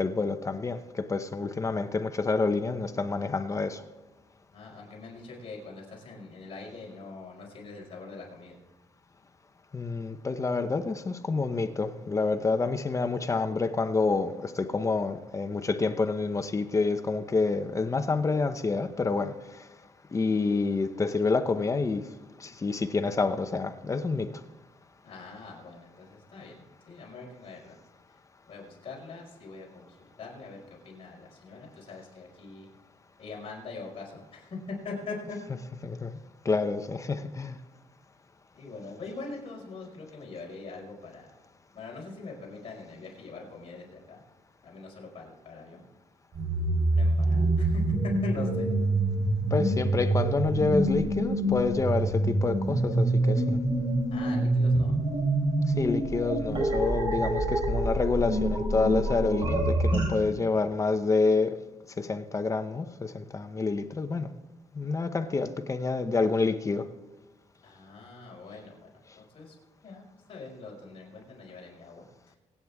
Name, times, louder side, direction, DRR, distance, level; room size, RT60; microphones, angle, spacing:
voice 1, 0.0-3.8 9.7-19.7 20.1-22.1 22.4-24.3 35.8-36.1 36.4-37.6 49.5-53.6 55.7-61.6 62.0-64.3 64.7-66.9, left 3 dB, 25° left, 8 dB, 0.9 m, -28 dB
voice 2, 4.5-8.5 25.0-27.8 28.5-30.6 30.8-32.7 33.2-34.6 34.8-35.4 38.6-41.3 41.7-44.2 44.6-45.8 46.9-48.0 48.2-48.7 54.1-55.0 67.6-68.9 69.2-69.6 69.8-72.0, left 3 dB, 45° left, -2 dB, 5.3 m, -43 dB
sound 1, 46.3-60.1, right 1 dB, 40° right, 4.3 m, -26 dB
24.0 x 9.6 x 3.6 m, 1.2 s
cardioid pair, 140°, 13 cm